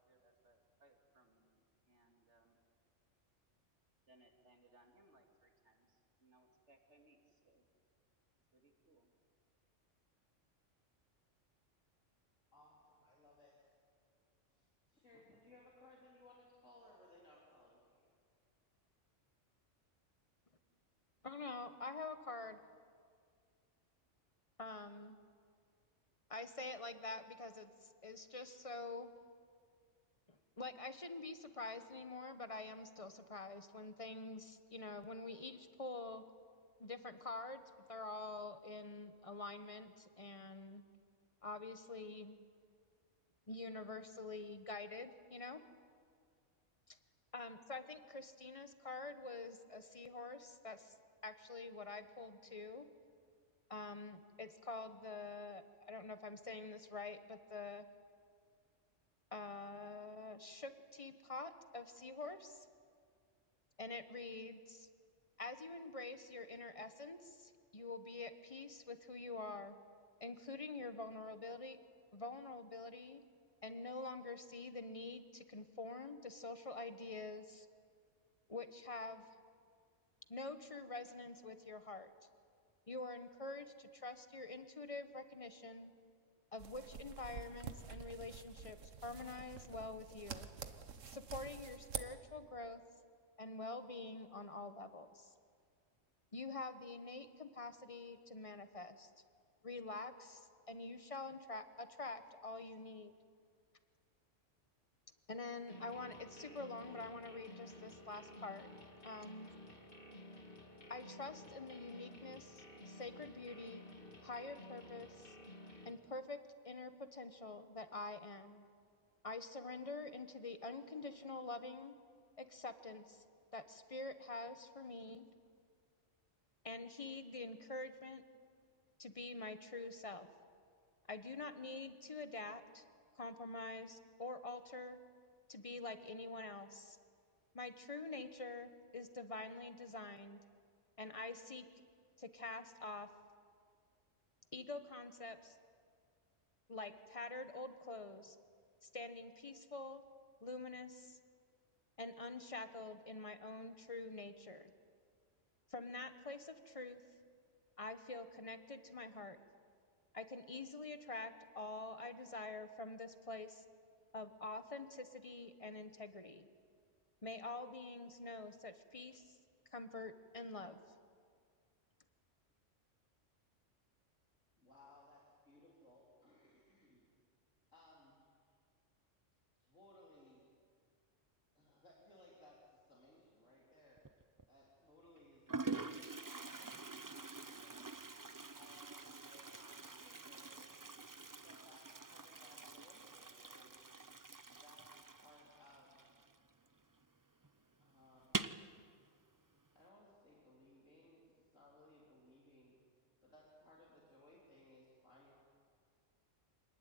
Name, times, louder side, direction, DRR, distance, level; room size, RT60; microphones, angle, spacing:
voice 1, 0.0-2.6 4.1-7.6 8.5-9.1, right 2 dB, 65° right, 2 dB, 3.0 m, -69 dB
voice 2, 12.5-13.6 14.5-18.1 174.6-177.0 177.7-178.1 179.6-180.4 181.5-184.0 184.5-187.9 188.5-190.7 191.4-193.9 194.5-196.0 197.8-198.6 199.7-202.8 203.2-205.3, left 1 dB, 80° left, -5 dB, 4.3 m, -64 dB
voice 3, 21.2-22.6 24.6-25.2 26.3-27.7 28.0-29.1 30.3-36.2 36.8-37.6 37.9-40.8 41.4-42.4 43.5-45.6 46.9-47.0 47.3-50.9 51.2-52.8 53.7-57.8 59.3-62.7 63.8-64.9 65.4-69.8 70.2-71.8 72.1-73.2 73.6-77.7 78.5-79.2 80.3-82.1 82.9-85.9 86.5-90.5 91.0-92.8 93.4-95.3 96.3-99.1 99.6-103.2 105.3-108.7 109.0-109.5 110.9-113.9 114.2-115.4 115.8-116.4 116.6-118.6 119.2-121.9 122.4-123.2 123.5-125.3 126.6-128.2 129.0-130.3 131.1-132.8 133.2-135.0 135.5-137.0 137.5-140.4 141.0-141.6 142.2-143.1 144.5-145.6 146.7-148.4 148.8-150.0 150.4-151.2 152.0-154.7 155.7-157.0 157.8-159.4 160.1-163.6 164.1-166.5 167.2-169.4 169.7-170.8, left 3 dB, 30° left, 9 dB, 1.2 m, -47 dB
sound 1, 86.6-92.0, right 6 dB, 85° right, 1.5 m, -49 dB
sound 2, 105.7-115.9, left 1 dB, 45° left, 2.5 m, -55 dB
Toilet flush, 184.0-184.4 185.2-185.3 185.5-196.8 197.0-197.1 197.4-197.5 198.2-198.7, right 3 dB, 25° right, 0.4 m, -46 dB
26.0 x 19.5 x 9.3 m, 2.1 s
omnidirectional pair, 1.3 m